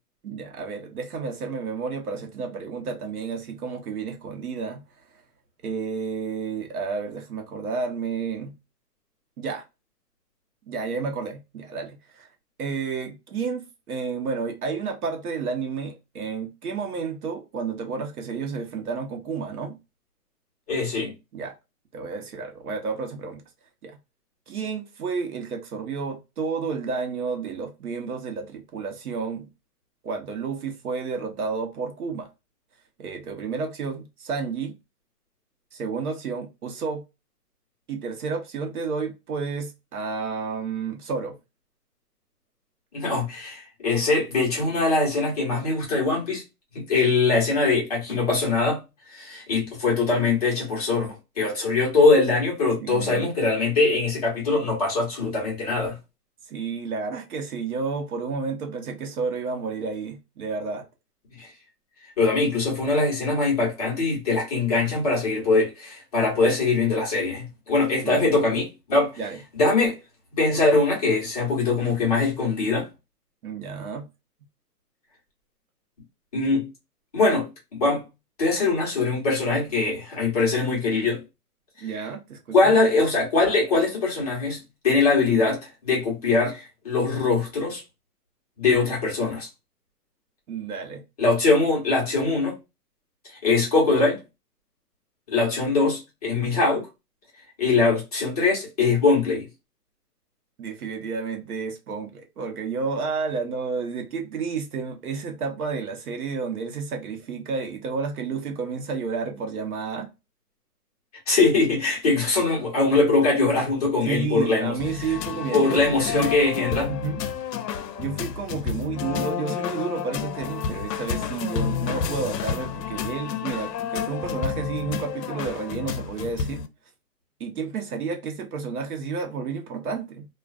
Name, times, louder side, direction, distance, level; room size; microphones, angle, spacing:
voice 1, 0.2-4.8 5.6-8.5 9.4-9.6 10.7-12.3 12.6-19.8 21.3-21.5 21.9-23.4 23.8-24.0 24.5-29.5 30.0-32.3 33.0-34.7 35.7-37.0 37.9-41.4 52.8-53.3 56.5-60.8 68.0-68.4 69.2-69.4 73.4-74.1 81.8-82.7 90.5-91.0 95.8-95.9 100.6-110.1 114.0-116.4 116.9-117.2 118.0-126.6 127.4-130.3, right 5 dB, 65° right, 0.9 m, -31 dB
voice 2, 20.7-21.1 42.9-46.4 46.7-48.8 49.1-56.0 61.4-61.5 62.2-69.1 69.6-70.0 70.4-72.9 76.3-76.7 77.1-77.5 77.7-78.0 78.4-81.2 82.5-87.8 88.6-89.5 91.2-92.5 93.3-94.2 95.3-96.8 97.6-99.4 111.3-114.8 115.5-116.9, left 3 dB, 25° left, 0.8 m, -22 dB
sound 1, 114.8-126.7, left 7 dB, 85° left, 0.6 m, -30 dB
2.3 x 2.3 x 2.3 m
hypercardioid pair, 165°, 47 cm